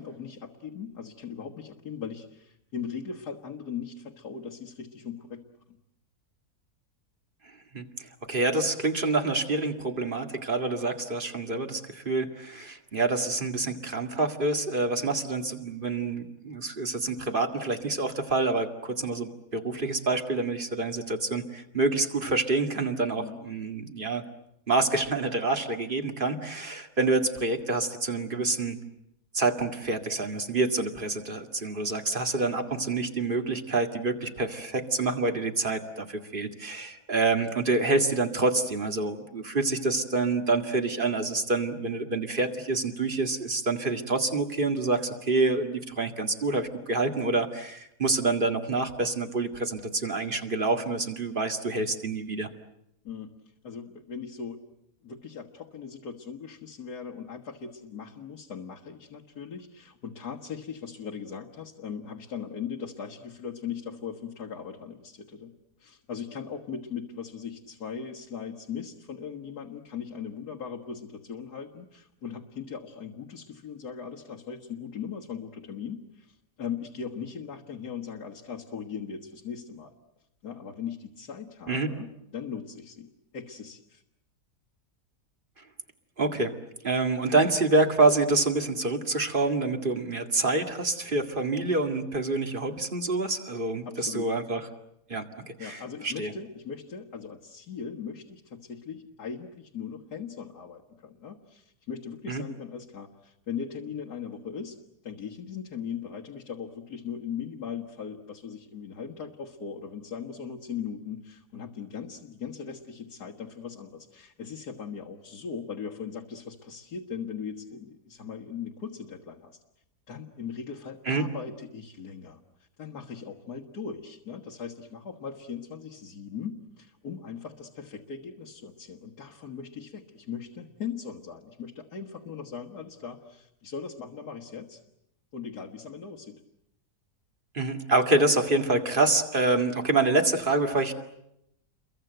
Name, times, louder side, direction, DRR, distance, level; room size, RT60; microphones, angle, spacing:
voice 1, 0.0-5.8 23.2-23.4 53.0-53.3 53.6-54.6 55.0-65.5 65.8-79.9 80.4-84.0 93.9-94.3 95.6-104.8 105.0-119.6 120.1-122.4 122.8-134.8 135.3-136.4, left 7 dB, 70° left, -2 dB, 2.1 m, -39 dB
voice 2, 7.7-24.2 24.7-28.8 29.3-52.5 81.7-82.0 86.2-86.6 86.8-94.7 95.1-96.3 102.3-102.4 121.1-121.3 137.5-140.9, right 3 dB, 30° right, 5 dB, 2.2 m, -27 dB
29.5 x 23.0 x 7.9 m, 0.80 s
omnidirectional pair, 1.7 m